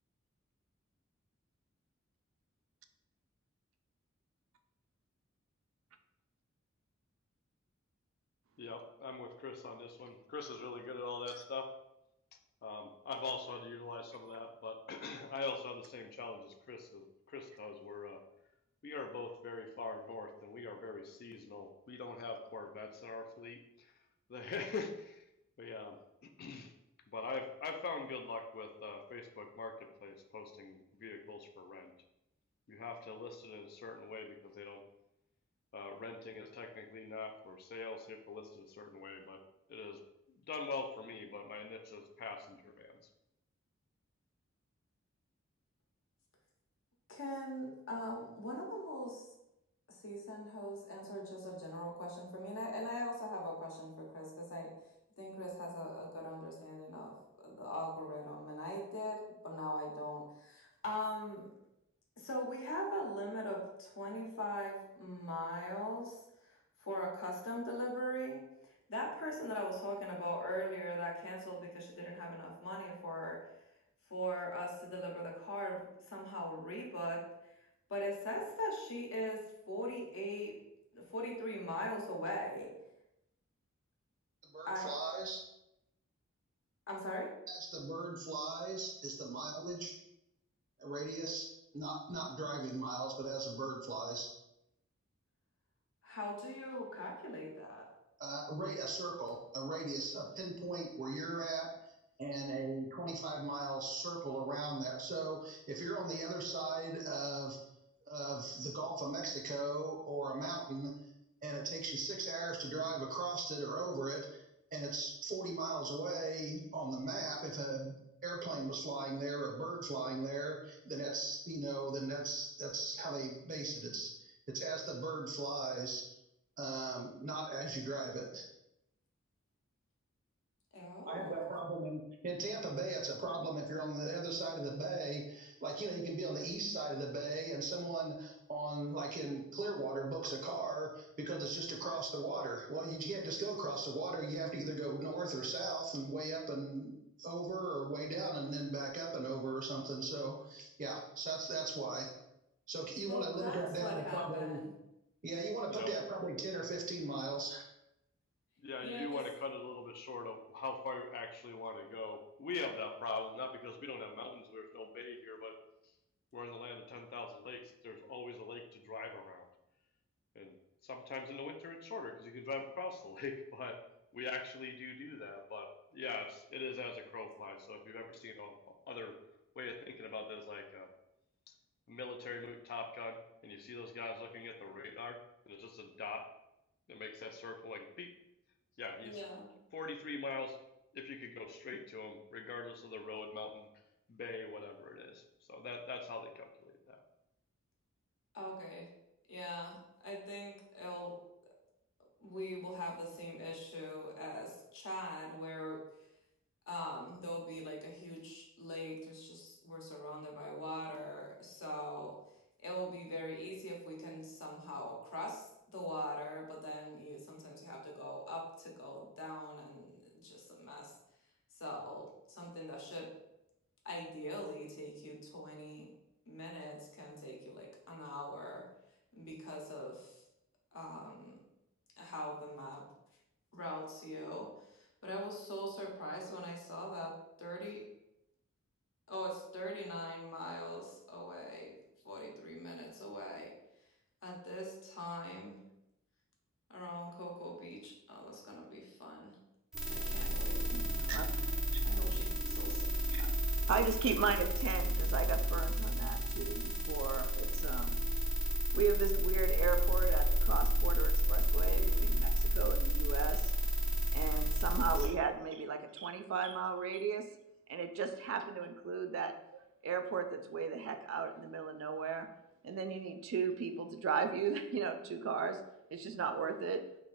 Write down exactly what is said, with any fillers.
Yep, I'm with Chris on this one. Chris is really good at all that stuff. Um, I've also had to utilize some of that, but I also have the same challenge as Chris, Chris does, where uh, we are both very far north and we are very seasonal. We don't have Corvettes in our fleet. But yeah, but I've, I've found good luck with uh, Facebook Marketplace posting vehicles for rent. You have to list it in a certain way because they don't, uh, renting is technically not for sale, so you have to list it a certain way, but it is done well for me, but my niche is passenger vans. Can um, one of the most seasoned hosts answer just a general question for me? And I, and I also have a question for Chris, because I think Chris has a, a good understanding of the algorithm, and I did, but now I don't. Um, so we have a limit of twenty-five miles for a custom delivery. That person that I was talking about earlier that canceled because she didn't have enough money for for us to deliver the car somehow rebooked, but it says that she is forty-eight, forty-three miles away. The bird I, flies? I'm sorry? As the bird flies, is the mileage a radius? Not, not driving miles, but as a bird flies. How do you calculate that? Uh, a, ra- a circle, a radius, a pinpoint where you're at, and a twenty-five mile circle around there. So if you're on the other side of of the Gulf of Mexico or a mountain, and it takes you six hours to drive across it or over it, and it's forty miles away on the map, if an airplane was flying there or a bird flying there, then that's, you know, then that's that's how they base it. It's it's as the bird flies, um, not as you drive it. Oh. I have that problem in, in Tampa Bay. It's a problem if you're on the other side of the bay. Like, you know, you can be on the east side of the bay, and someone on, like in Clearwater, books a car because it's just across the water. Well, you can't just go across the water. You have to either go north or south and way up and over, or way down and then back up and over or something. So, yeah, so that's that's why. So you want to limit that down to probably, yeah, you want to put that probably ten or fifteen miles. Yeah, you do want to cut it a little bit short of how far you actually want to go. We have that problem, not because we don't have mountains, there's no bay here, but we're in the land of ten thousand lakes. There's always a lake to drive around. And sometimes in the winter it's shorter because you can drive across the lake, but we actually do do that. But yeah, it's, it is as a crow flies. So if you've ever seen another way of thinking about this, like a military movie, Top Gun, and you see those guys looking at the radar, and it's just a dot that makes that circle like beep. Yeah, he's yeah. forty-three miles if you could go straight to him, regardless of the road, mountain, bay, whatever it is. So that that's how they calculate that. Okay, yeah, I think it'll, we will have the same issue as Chad, where um, there'll be like a huge lake. There's just, we're surrounded by water, so it will be very easy if we can somehow cross the water, but then you sometimes you have to go up to go down, and it's just a mess. So something that should ideally take you twenty minutes can take you like an hour because of um, how the map routes you. But I was so surprised when I saw that thirty, oh, it's thirty-nine miles away, forty-three minutes away. At this time, around Cocoa Beach. Oh, that's gonna be fun. I can't wait. I hope she's so sick. I just keep mine at ten because I got burned on that too before. It's um, we have this weird airport at the cross-border expressway between Mexico and the U S, and somehow we had maybe like a twenty-five mile radius, and it just happened to include that airport that's way the heck out in the middle of nowhere. And then you need two people to drive you, you know, two cars. It's just not worth it.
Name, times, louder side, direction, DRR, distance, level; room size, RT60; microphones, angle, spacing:
voice 1, 8.6-11.7 12.6-18.2 18.8-23.9 24.3-25.2 25.6-26.0 26.4-26.7 27.1-29.7 30.0-31.9 32.7-34.8 35.7-39.4 39.7-40.0 40.3-43.0 155.7-155.9 158.6-165.5 166.3-169.5 170.4-170.6 170.8-173.8 174.1-178.5 178.9-179.1 179.6-180.9 181.9-183.2 183.4-185.2 185.5-186.2 186.9-188.1 188.8-189.2 189.7-190.6 190.9-193.7 194.1-195.2 195.5-197.0, left 4 dB, 50° left, 5 dB, 0.4 m, -44 dB
voice 2, 47.1-49.3 50.0-54.7 55.2-61.5 62.2-68.4 68.9-73.4 74.1-77.2 77.9-80.6 80.9-82.7 84.6-84.9 86.9-87.3 96.0-97.9 130.7-131.6 153.1-154.7 158.8-159.2 189.0-189.5 198.3-198.9 199.3-199.8 200.0-201.2 202.2-205.8 206.7-212.2 212.6-220.9 221.6-223.1 223.8-225.9 226.3-228.6 229.2-230.2 230.7-231.4 232.0-232.8 233.5-234.5 235.0-237.1 237.4-237.8 239.1-241.8 242.0-243.5 244.2-245.6 246.7-249.4 249.9-250.6 251.8-252.8, equal, 70° left, 0 dB, 0.9 m, -42 dB
voice 3, 84.5-85.4 87.5-89.9 90.8-91.5 91.7-94.3 98.2-101.7 102.2-107.6 108.1-110.9 111.4-114.4 114.7-117.9 118.2-126.0 126.6-128.5 131.0-146.9 147.2-152.1 152.7-154.6 155.2-157.7, right 3 dB, 40° right, 0 dB, 0.7 m, -39 dB
sound 1, 249.7-265.1, equal, 5° right, 0.5 m, -31 dB
voice 4, 250.7-251.3 251.7-251.8 253.1-253.3 253.7-258.0 258.7-263.5 264.1-267.3 267.7-272.3 272.6-275.6 275.9-276.8, right 6 dB, 75° right, 8 dB, 0.3 m, -36 dB
3.0 x 2.6 x 4.0 m, 0.83 s
head